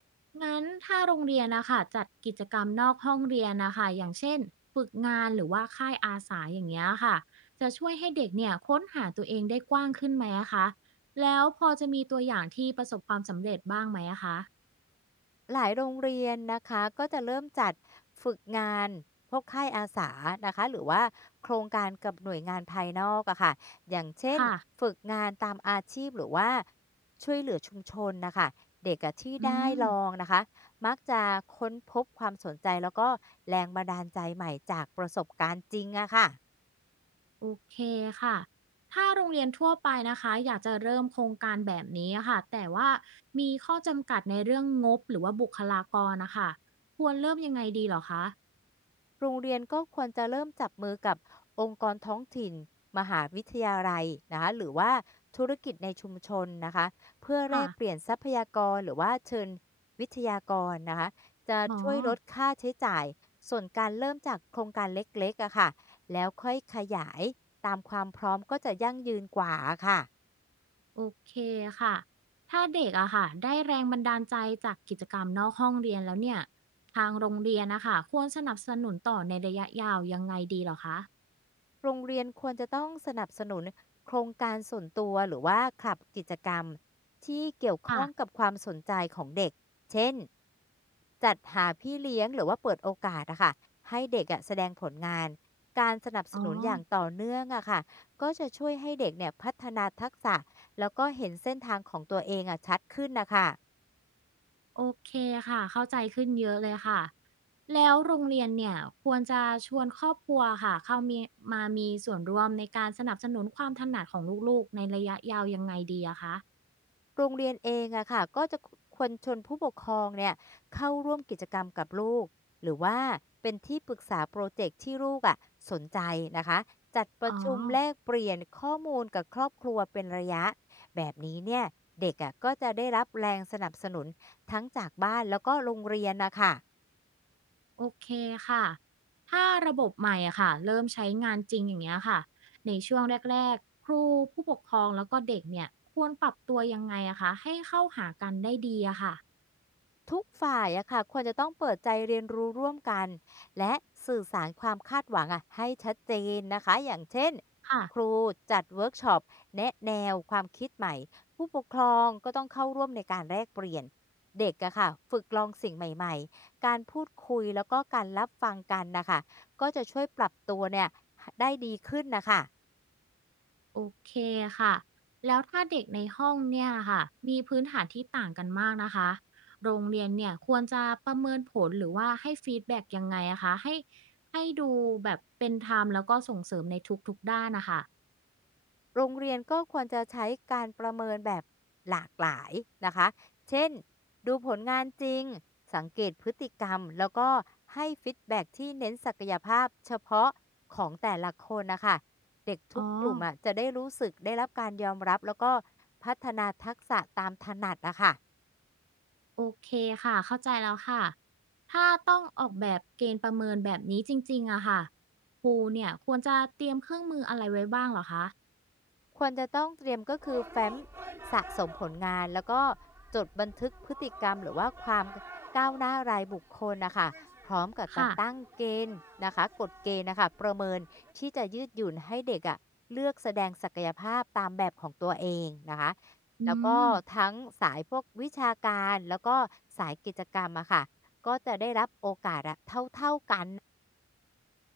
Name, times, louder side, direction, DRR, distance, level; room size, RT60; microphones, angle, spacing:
voice 1, 0.3-4.5 4.8-7.2 7.6-10.7 11.2-14.5 24.3-24.6 29.4-29.9 37.4-38.5 38.9-46.6 47.0-48.3 57.5-57.7 61.7-62.2 71.0-72.0 72.5-76.5 76.9-81.1 87.9-88.1 96.3-96.8 104.8-107.1 107.7-116.4 127.3-127.8 137.8-138.8 139.3-142.2 142.6-143.6 143.9-145.7 146.0-149.2 157.7-157.9 173.7-174.8 175.2-179.2 179.6-183.8 184.3-187.9 202.8-203.2 209.4-211.1 211.7-214.9 215.4-218.3 227.9-228.2 236.4-237.0, right 7 dB, 65° right, 0.4 m, -30 dB
voice 2, 15.5-19.0 19.3-24.5 24.8-26.6 27.2-28.5 28.8-30.5 30.8-33.2 33.5-36.4 49.2-52.7 52.9-55.0 55.3-56.9 57.2-59.6 60.0-61.1 61.5-63.1 63.5-65.7 66.1-67.3 67.6-70.1 81.8-83.7 84.1-86.8 87.2-89.5 89.9-90.3 91.2-93.5 93.9-95.4 95.8-103.6 117.2-118.6 119.0-122.3 122.6-123.2 123.4-125.4 125.7-126.6 126.9-131.7 132.0-136.6 150.1-157.4 158.0-161.1 161.4-163.9 164.3-170.9 171.2-172.5 189.0-191.4 191.9-193.1 193.5-193.8 194.2-195.4 195.7-196.1 196.4-197.4 197.7-200.3 200.7-202.0 202.5-205.6 206.0-208.2 219.2-220.9 221.3-222.8 223.1-225.1 225.5-232.6 232.9-236.1 236.5-239.5 239.8-240.9 241.2-243.6, left 3 dB, 15° left, 0.5 m, -31 dB
sound 1, 220.1-231.1, right 2 dB, 15° right, 2.2 m, -49 dB
open air
head